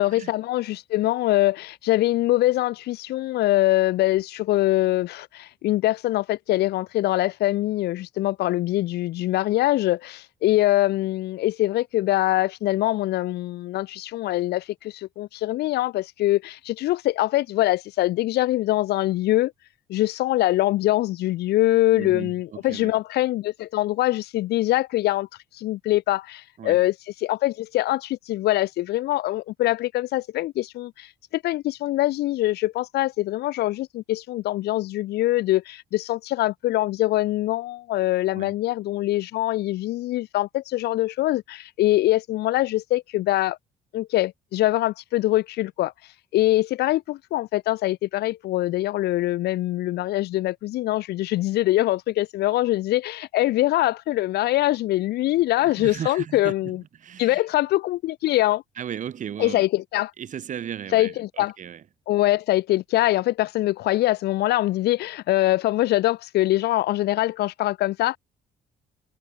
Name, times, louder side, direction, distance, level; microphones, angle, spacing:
voice 1, 0.0-19.5 19.9-25.3 25.5-26.9 27.2-31.1 31.3-43.6 43.9-45.9 46.3-56.8 57.2-58.6 59.4-60.1 60.9-61.5 62.1-68.2, left 16 dB, 75° left, 1.3 m, -23 dB
voice 2, 21.9-22.9 26.6-26.8 38.3-38.6 55.6-56.5 57.0-57.4 58.8-59.7 60.2-61.8, right 9 dB, 50° right, 3.3 m, -36 dB
cardioid pair, 110°, 17 cm